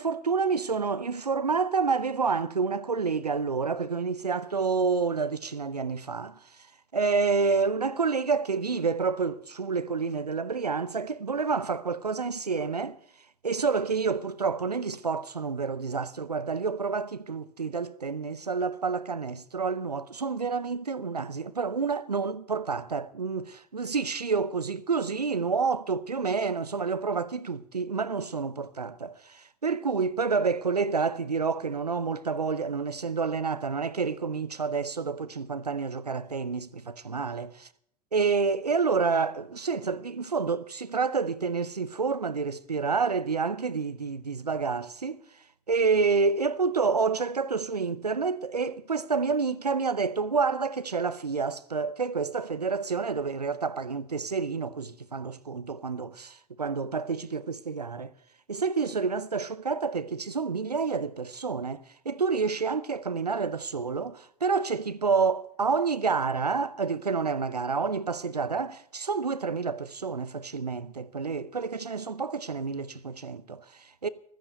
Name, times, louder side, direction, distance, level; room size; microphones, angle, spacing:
voice 1, 0.0-6.4 6.9-13.0 13.4-37.7 38.1-45.2 45.7-58.1 58.5-64.1 64.4-74.1, right 5 dB, 85° right, 0.7 m, -29 dB
15.0 x 13.0 x 5.3 m
figure-of-eight pair, 90°, 20 cm